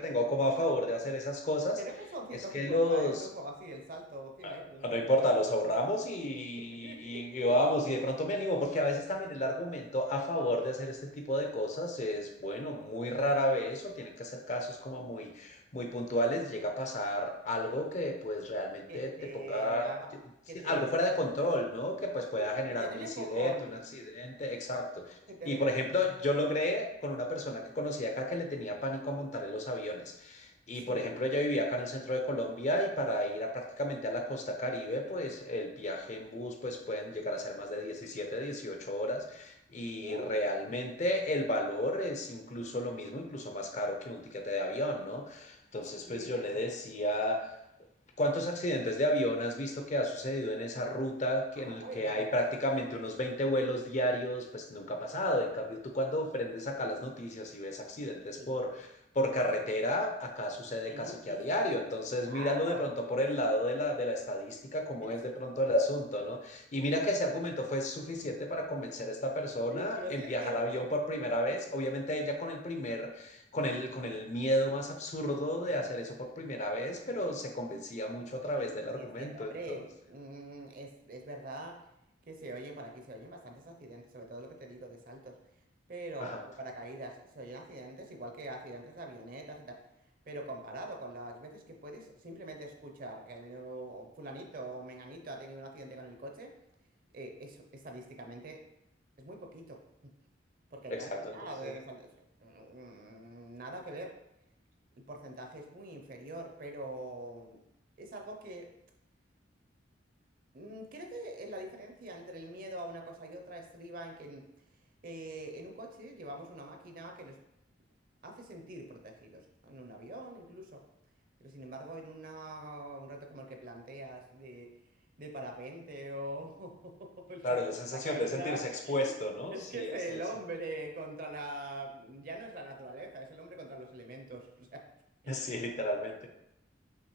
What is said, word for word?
tengo como a favor de hacer esas Creo cosas que son es que ciento cincuenta euros los... o así el salto, cien Ah, metros. no importa, los ahorramos y, y- y vamos, y de pronto me animo, porque a veces también el argumento a favor de hacer este tipo de cosas es, bueno, muy rara vez o tienen que ser casos como muy, muy puntuales, llega a pasar algo que pues realmente Que te te ponga haga, que sí, algo fuera te, de control, ¿no? Que pues pueda que te generar un tire incidente, un fogones, accidente, exacto. que te Y por ejemplo, yo logré con una persona que conocí acá que le tenía pánico a montar en los aviones. Y por ejemplo, ella vivía acá en el centro de Colombia y para ir a, prácticamente a la costa Caribe, pues el viaje en bus pues pueden llegar a ser más de diecisiete dieciocho horas y Uh, realmente el valor es incluso lo mismo, incluso más caro que un tiquete de avión, ¿no? Entonces pues yo le sí. decía, ¿cuántos accidentes de avión has visto que ha sucedido en esa ruta que en el Ay, que hay no. prácticamente unos veinte vuelos diarios? Pues nunca ha pasado. En cambio, tú cuando prendes acá las noticias y ves accidentes por, Sí. por carretera, acá sucede Es casi que a diario. muchísimo. Entonces, míralo de Claro. pronto por el lado de la, de la estadística, cómo es de Es, pronto el asunto, ¿no? Y mira que ese argumento fue suficiente para convencer a esta sí, persona pero en viajar a avión por primera vez. Obviamente ella con el primer, con el, con el miedo más absurdo de hacer eso por primera vez, pero se convencía mucho a través del es que, argumento. hombre, Entonces, mm, es, es verdad que se oyen, bueno, aquí se oyen bastantes accidentes, sobre todo lo que te digo de saltos, pero ajá, para caídas, se oyen accidentes igual que accidentes de avionetas y tal. Pero comparado con las veces que puedes simplemente escuchar que ha habido fulanito o menganito ha tenido un accidente con el coche, eh, eso estadísticamente es muy poquito. Porque hay casos, exacto, claro, de, entonces, mm, nada que ver. El porcentaje es muy inferior, pero es algo que mm, creo que la diferencia entre el miedo a una cosa y otra estriba en que eh, en un coche llevamos una máquina que nos hace sentir protegidos, en un avión incluso. Pero sin embargo, en una, un reto como el que planteas de, de parapente o, o el claro, la salto en sensación de sentirse paracaídas, expuesto, ¿no? es que Sí, es el sí, sí. hombre contra la... Ya no es la naturaleza, es el hombre contra los elementos. O sea, Sí, literalmente.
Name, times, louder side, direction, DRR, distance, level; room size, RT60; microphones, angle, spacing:
voice 1, 0.0-1.8 2.5-3.2 4.4-11.0 11.3-19.1 19.3-19.9 20.6-23.5 24.0-25.2 25.5-47.5 48.2-58.9 59.1-79.8 86.2-86.4 100.9-101.7 127.4-128.6 128.9-129.5 129.8-130.2 135.3-136.2, left 1 dB, 40° left, 3 dB, 0.5 m, -32 dB
voice 2, 1.8-4.9 6.6-7.6 18.9-20.2 20.5-20.9 22.4-23.7 25.3-25.7 26.0-26.1 30.8-31.1 40.0-40.3 40.7-40.8 46.0-46.4 51.5-52.3 58.4-58.7 60.9-61.6 62.2-62.8 65.0-65.3 69.7-70.9 78.6-78.7 78.9-81.8 82.3-85.4 85.9-89.8 90.3-96.5 97.1-98.6 99.2-100.1 100.7-102.1 102.4-104.2 105.0-107.6 108.0-108.7 110.5-114.5 115.0-117.4 118.2-120.8 121.4-124.8 125.2-127.6 128.0-129.1 129.5-134.9 135.2-135.5, right 1 dB, 50° right, 2 dB, 0.6 m, -44 dB
5.7 x 2.9 x 3.1 m, 0.82 s
head